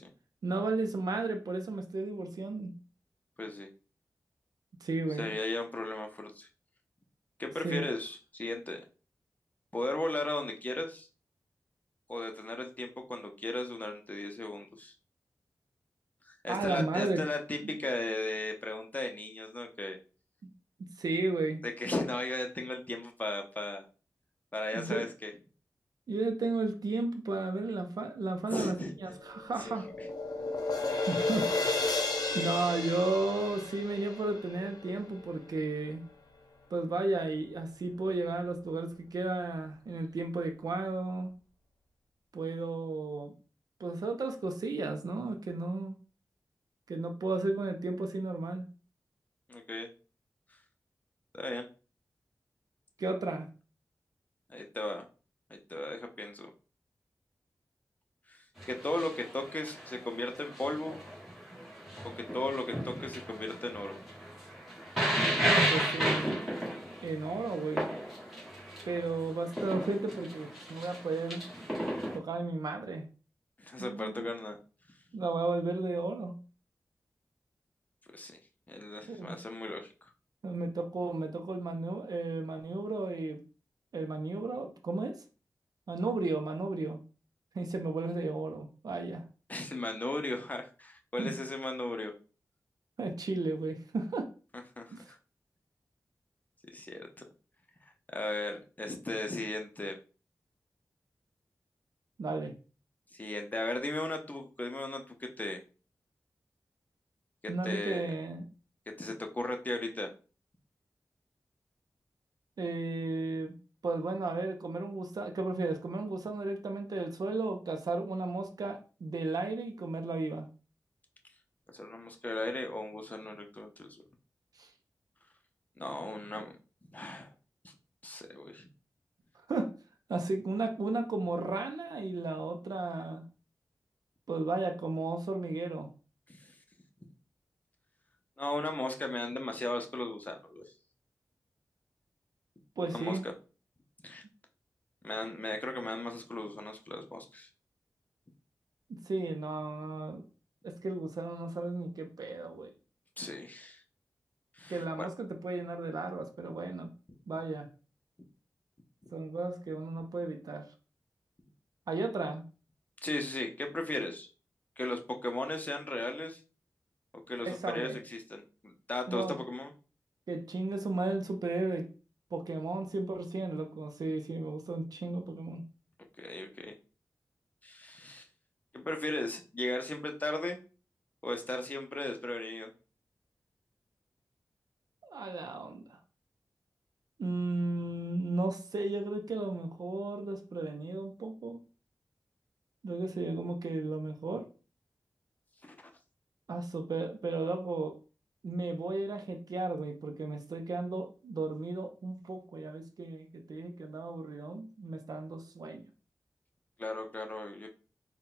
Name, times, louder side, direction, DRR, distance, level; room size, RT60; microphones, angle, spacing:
voice 1, 0.4-2.8 4.8-5.3 7.6-7.9 16.5-17.2 17.6-17.8 21.0-21.6 24.7-25.1 26.1-29.9 31.1-31.9 32.3-36.0 36.7-41.3 42.3-43.3 43.8-45.9 46.9-48.7 53.0-53.5 65.4-66.4 67.0-67.9 68.8-71.4 72.1-73.1 73.8-74.3 75.1-76.4 79.1-79.4 80.4-83.4 83.9-85.2 85.9-87.0 87.5-89.2 91.2-91.3 93.0-94.3 94.9-95.1 102.2-102.5 107.5-108.5 112.6-113.6 113.8-120.5 124.6-124.7 129.5-129.7 130.1-133.3 134.3-135.9 142.8-143.3 148.9-150.2 150.6-152.7 154.7-156.9 157.3-157.7 159.1-160.7 161.9-162.4 167.4-168.0 169.1-169.4 170.3-171.9 172.3-175.7 185.0-186.0 187.2-191.6 192.8-194.5 196.5-198.0 198.4-205.8, right 3 dB, 85° right, 5 dB, 0.5 m, -34 dB
voice 2, 3.4-3.7 5.2-6.5 7.4-8.8 9.7-11.1 12.1-14.9 16.3-20.0 21.6-23.9 24.5-25.3 28.5-29.1 29.5-29.7 49.5-49.9 51.3-51.7 54.5-55.1 55.5-56.5 58.3-61.0 62.2-64.0 73.6-74.6 78.1-78.4 78.7-79.9 89.5-92.1 94.8-95.2 96.7-97.1 98.1-100.0 103.1-105.6 107.4-108.1 108.9-110.1 121.7-124.0 125.8-126.5 126.9-127.3 127.6-127.7 128.0-128.7 136.3-136.5 138.4-140.6 142.9-143.3 144.0-144.2 145.0-147.5 153.2-153.8 154.6-154.8 163.0-164.3 164.8-166.4 167.3-169.7 176.2-176.7 177.6-178.3 178.7-180.6 181.2-182.7 195.6-195.8 206.8-207.7, left 2 dB, 25° left, 4 dB, 0.7 m, -36 dB
sound 1, 29.1-35.4, left 3 dB, 90° left, 0.6 m, -33 dB
sound 2, 58.6-72.2, right 1 dB, ahead, 1.7 m, -34 dB
4.1 x 2.2 x 3.7 m, 0.35 s
wide cardioid pair, 90°, 6 cm